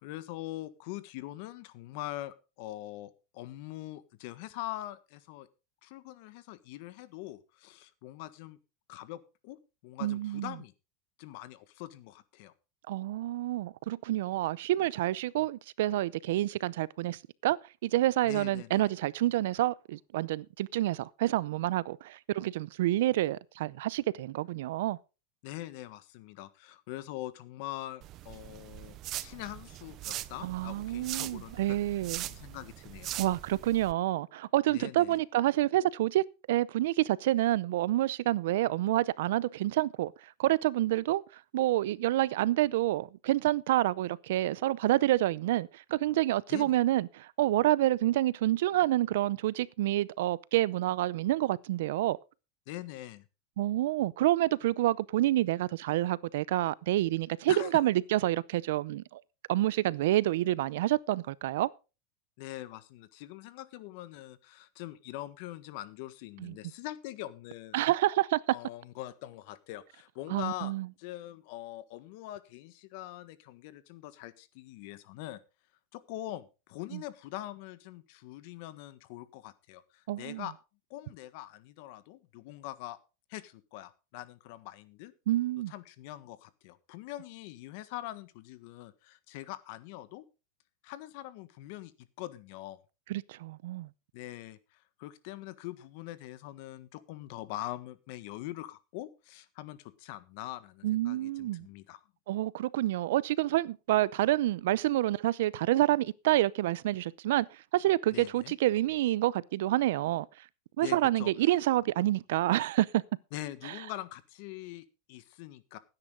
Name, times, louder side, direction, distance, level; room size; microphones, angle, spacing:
voice 1, 0.0-5.5 5.8-8.6 8.9-9.6 9.8-10.7 11.2-12.5 18.2-18.9 25.4-31.8 32.2-33.1 34.7-35.2 46.5-46.7 52.7-53.2 57.5-57.7 62.4-67.8 68.5-70.7 71.0-75.4 75.9-80.5 80.9-83.0 83.3-85.1 85.7-90.2 90.8-92.8 94.1-102.0 108.1-108.5 110.8-111.3 113.3-115.8, left 15 dB, 60° left, 1.5 m, -43 dB
voice 2, 10.0-10.5 12.9-17.6 17.8-25.0 30.4-32.3 33.2-40.1 40.4-41.2 41.5-52.2 53.6-59.2 59.5-61.7 66.4-66.5 67.7-68.4 70.3-70.9 76.9-77.0 80.1-80.5 85.3-85.7 93.1-93.9 100.8-101.7 102.3-107.5 107.7-110.3 110.8-113.0, right 15 dB, 75° right, 0.6 m, -28 dB
sound 1, 28.0-33.9, right 14 dB, 40° right, 0.6 m, -41 dB
16.0 x 9.7 x 3.8 m
supercardioid pair, 145°, 0 cm